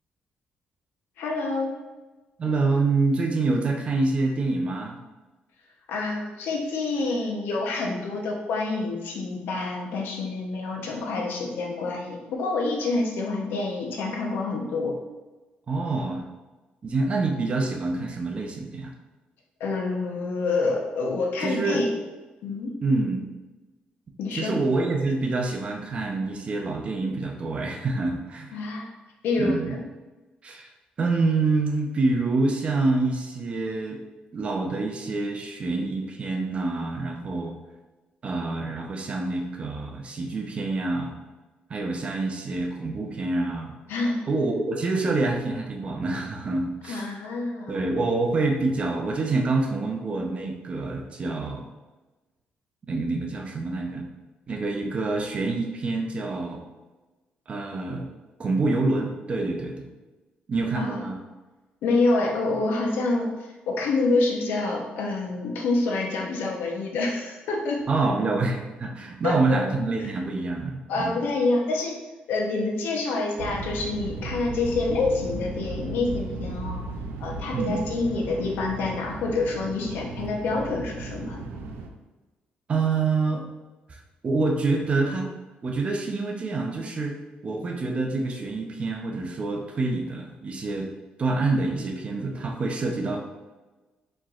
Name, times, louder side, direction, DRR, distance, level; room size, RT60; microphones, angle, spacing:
voice 1, 1.2-1.8 5.9-14.9 19.6-21.9 22.4-22.7 24.2-24.6 28.5-28.9 29.2-29.8 43.9-44.2 46.9-47.9 60.7-61.0 61.8-67.8 69.2-69.6 70.0-70.1 70.9-72.0 72.3-76.8 77.2-81.6, left 3 dB, 85° left, 0 dB, 0.9 m, -27 dB
voice 2, 2.4-5.0 15.7-16.2 16.8-18.9 21.4-21.8 22.8-23.3 24.3-28.6 29.4-29.8 30.4-30.7 31.0-34.0 34.3-37.5 38.2-41.1 41.7-43.7 44.3-47.1 47.7-51.6 52.9-54.1 54.5-56.6 57.5-58.1 58.4-59.9 60.5-61.2 67.9-71.2 77.5-77.8 82.7-83.4 84.2-85.3 85.6-87.2 87.4-90.9 91.2-93.2, right 3 dB, 35° right, 2 dB, 0.7 m, -26 dB
sound 1, 73.4-81.9, right 3 dB, 80° right, 0.5 m, -35 dB
4.5 x 4.3 x 2.5 m, 1.2 s
cardioid pair, 125°, 3 cm